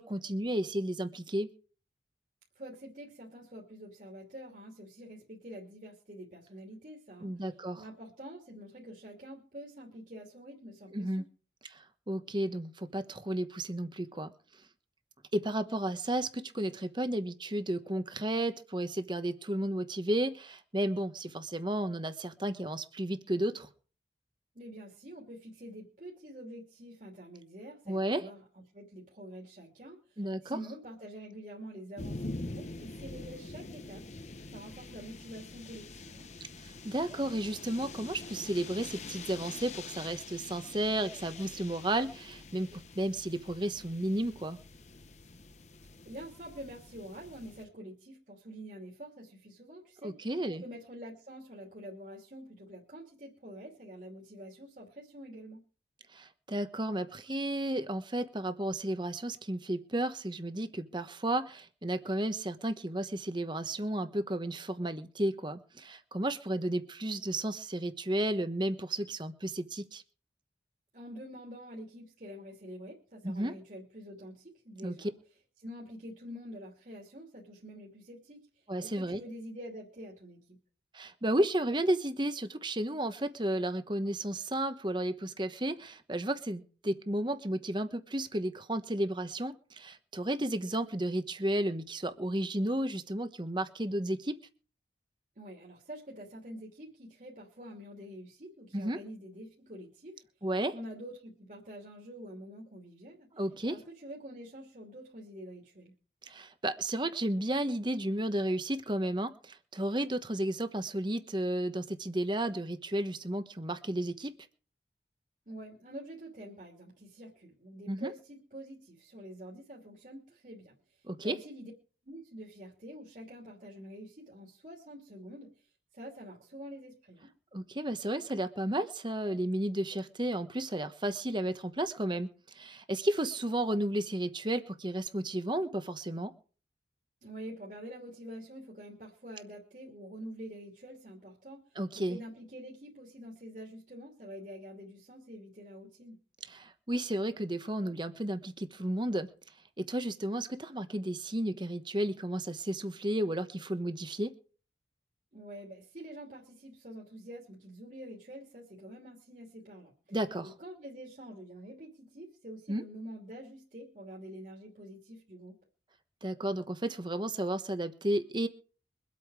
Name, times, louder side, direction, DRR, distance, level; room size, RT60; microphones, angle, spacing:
voice 1, 0.0-1.5 7.2-7.8 10.9-11.2 11.6-14.3 15.3-23.7 27.9-28.2 30.2-30.6 36.6-44.6 50.0-50.6 56.1-70.0 73.2-73.6 74.8-75.1 78.7-79.2 80.9-94.4 98.7-99.0 100.4-100.7 103.3-103.8 106.2-114.3 117.9-118.1 121.0-121.4 127.5-136.3 141.8-142.2 146.5-149.3 149.8-154.3 160.1-160.5 162.7-162.8 166.2-168.5, right 1 dB, 25° right, 10 dB, 1.1 m, -33 dB
voice 2, 2.5-7.4 7.8-11.2 24.5-28.4 28.7-34.0 34.5-36.3 46.0-50.2 50.6-55.6 70.9-75.1 75.6-80.6 95.4-100.2 100.7-103.3 103.6-105.9 115.5-121.7 122.0-125.5 125.9-127.3 137.2-146.2 155.3-160.2 160.4-165.6, equal, 45° right, -2 dB, 2.8 m, -47 dB
sound 1, 32.0-47.6, left 3 dB, 40° left, 1.0 m, -45 dB
23.5 x 8.5 x 4.8 m, 0.40 s
head